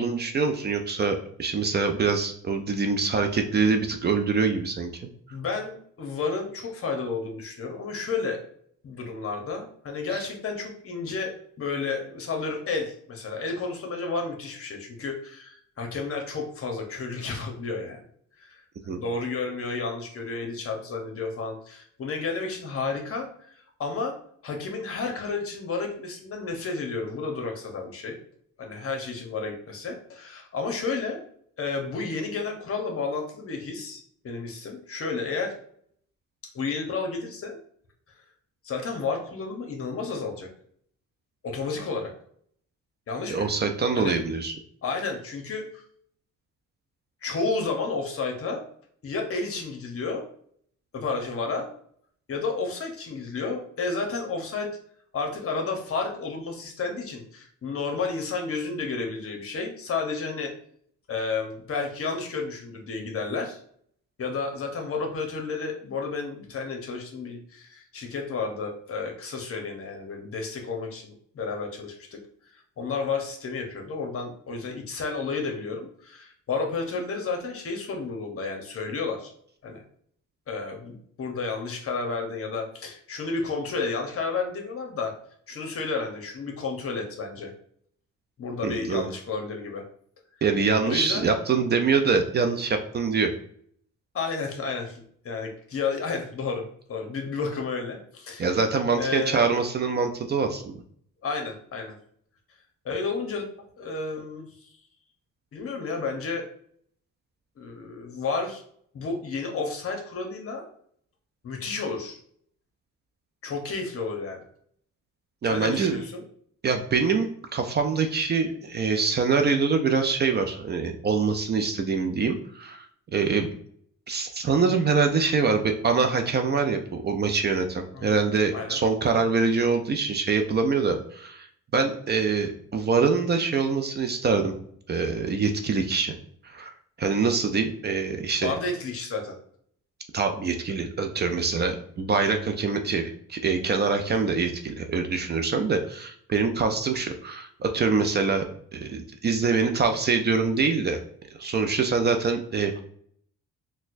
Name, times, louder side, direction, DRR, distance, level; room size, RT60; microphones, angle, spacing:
voice 1, 0.0-4.9 10.1-10.3 18.9-19.0 43.3-44.5 88.6-89.1 90.4-93.3 98.4-100.8 115.4-116.0 116.6-117.3 117.5-122.9 123.1-123.5 124.1-131.5 131.7-134.5 134.9-136.2 136.4-136.7 137.0-138.5 140.1-148.4 148.7-151.0 151.4-152.8, right 4 dB, 35° right, 6 dB, 0.4 m, -24 dB
voice 2, 5.3-8.4 8.8-18.0 18.4-24.1 24.4-28.2 28.6-31.2 31.6-35.5 36.5-37.6 38.6-40.5 41.4-42.1 43.1-43.5 43.9-44.2 44.8-45.8 47.2-48.6 49.0-50.2 50.9-51.7 52.3-54.7 55.1-60.5 61.1-63.6 64.2-72.2 72.5-79.3 79.6-79.8 80.5-85.1 85.5-87.5 88.4-89.8 90.8-91.3 94.1-98.5 99.0-99.5 101.2-101.9 102.8-103.4 103.8-104.5 105.5-106.4 107.6-108.6 108.9-110.6 111.4-112.2 113.4-114.4 115.4-116.2 127.9-128.2 128.5-128.8 138.4-139.4, left 4 dB, 50° left, 2 dB, 0.9 m, -31 dB
4.2 x 2.2 x 2.5 m, 0.62 s
cardioid pair, 90°, 30 cm